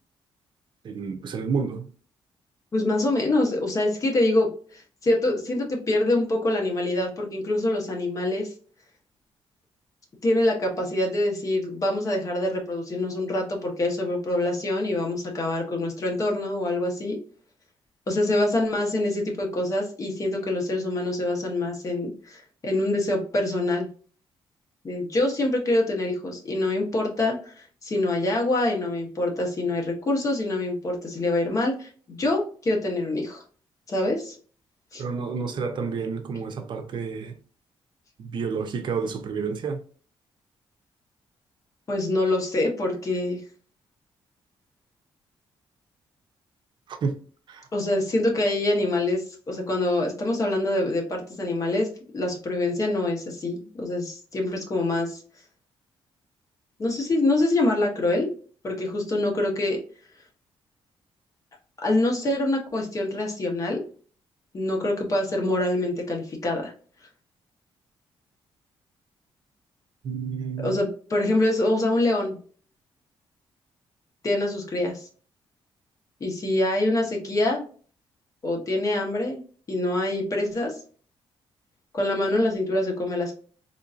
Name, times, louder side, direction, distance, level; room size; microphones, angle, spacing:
voice 1, 0.8-1.9 35.0-37.3 38.2-39.8 46.9-47.2 47.5-47.7 70.0-70.8, right 5 dB, 55° right, 0.6 m, -30 dB
voice 2, 2.7-8.5 10.2-17.2 18.1-23.9 24.8-33.4 33.9-34.4 34.9-35.0 41.9-43.4 47.7-51.9 52.1-55.2 56.8-58.3 58.6-59.8 61.8-63.8 64.5-66.7 70.6-72.4 74.2-75.0 76.2-77.6 78.4-79.4 79.7-80.8 81.9-83.3, left 1 dB, 35° left, 1.1 m, -25 dB
3.7 x 2.7 x 2.4 m
cardioid pair, 135°, 10 cm